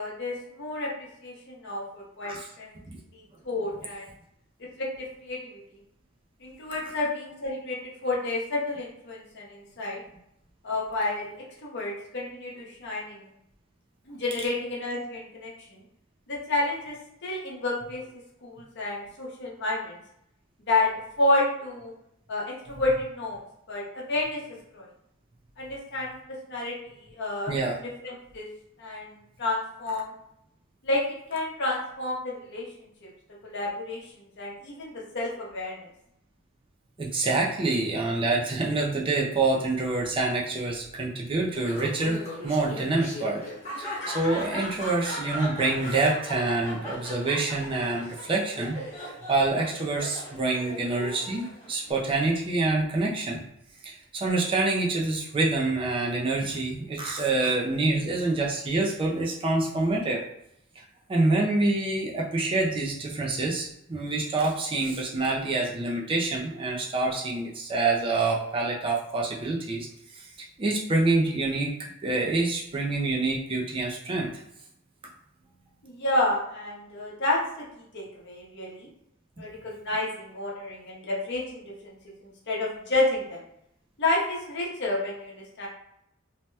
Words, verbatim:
Uh, there's more appreciation of uh, quiet strength, deep thought, and reflective creativity. Introverts are being celebrated for their subtle influence and insight, uh, while extroverts continue to shine in generating energy and connection. The challenge is still in workplaces, schools, and social environments that fall to uh, extroverted norms, but awareness is growing. Understanding personality uh, Yeah, differences and transform, like it can transform the relationships, the collaborations, and even the self awareness. exactly. And at the end of the day, both introverts and extroverts contribute to a richer, more dynamic world. So introverts, you know, bring depth and observation and reflection, while extroverts bring energy, spontaneity, and connection. So understanding each other's rhythm and energy, its uh, needs isn't just useful; it's transformative. And when we appreciate these differences, we stop seeing personality as a limitation and start seeing it as a palette of possibilities, each bringing unique, uh, each bringing unique beauty and strength. Yeah, and uh, that's the key takeaway, really. Uh, Recognizing, honoring, and leveraging differences instead of judging them. Life is richer when you understand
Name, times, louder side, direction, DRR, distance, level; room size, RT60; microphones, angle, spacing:
voice 1, 0.0-2.7 3.1-4.1 4.8-5.6 6.4-10.0 10.6-13.3 14.1-15.8 16.3-18.0 18.4-19.9 20.7-20.9 21.2-21.9 22.3-23.4 23.7-24.4 24.7-24.9 25.6-26.2 26.5-26.7 27.1-27.5 28.0-28.5 28.8-30.1 30.8-31.0 31.3-32.7 33.0-33.1 33.4-35.9 75.8-78.9 79.4-81.9 82.2-83.4 84.0-85.7, left 2 dB, 50° left, -3 dB, 0.8 m, -30 dB
voice 2, 37.0-43.4 43.8-53.4 53.8-60.2 61.1-69.9 70.1-74.3, right 2 dB, 25° right, -2 dB, 0.4 m, -26 dB
Laughter, 41.5-51.9, equal, 30° left, 1.0 m, -38 dB
2.8 x 2.1 x 3.2 m, 0.78 s
head